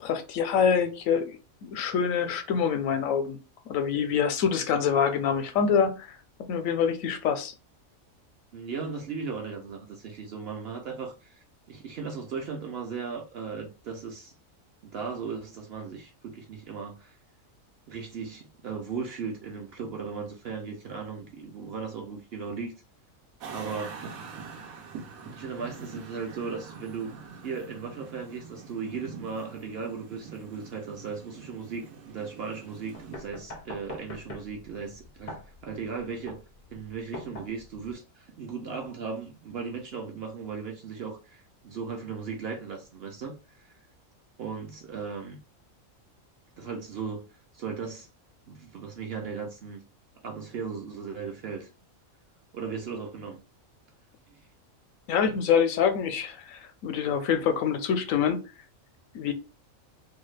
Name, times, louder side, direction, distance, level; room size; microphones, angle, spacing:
voice 1, 0.0-3.4 3.7-6.2 6.5-7.5 55.1-58.4 59.1-59.3, left 7 dB, 75° left, 1.0 m, -26 dB
voice 2, 8.5-14.3 14.8-17.1 17.9-22.7 23.5-24.0 25.3-36.4 36.7-43.8 44.4-45.4 46.6-47.3 47.5-48.1 48.5-49.8 50.2-51.7 52.5-53.4 54.3-54.4, right 5 dB, 60° right, 0.7 m, -37 dB
sound 1, 23.4-33.2, right 5 dB, 90° right, 1.1 m, -44 dB
sound 2, 32.9-37.9, left 1 dB, 50° left, 0.6 m, -43 dB
2.8 x 2.3 x 3.2 m
omnidirectional pair, 1.4 m